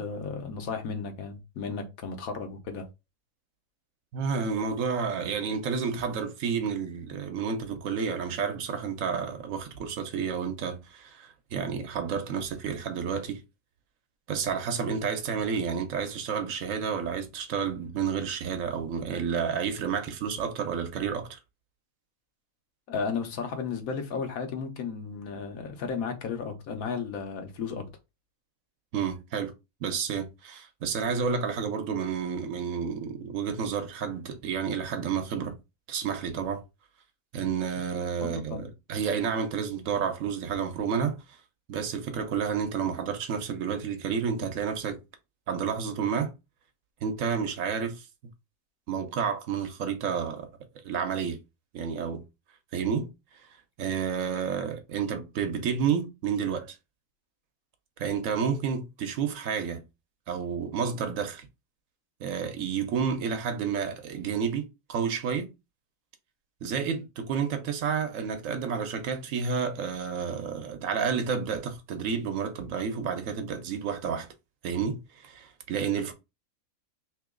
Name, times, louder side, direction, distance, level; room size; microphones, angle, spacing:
voice 1, 0.0-2.8 22.9-27.8 38.2-38.7, left 5 dB, 80° left, 1.2 m, -34 dB
voice 2, 4.1-13.4 14.3-21.4 28.9-29.5 29.8-35.6 35.9-36.6 37.3-41.2 41.7-45.0 45.5-46.3 47.0-48.1 48.9-50.5 50.8-51.4 51.7-52.2 52.7-53.1 53.8-56.8 58.0-59.8 60.3-61.5 62.2-65.5 66.6-74.3 74.6-76.1, right 6 dB, 75° right, 1.1 m, -30 dB
3.1 x 2.9 x 3.6 m
omnidirectional pair, 1.4 m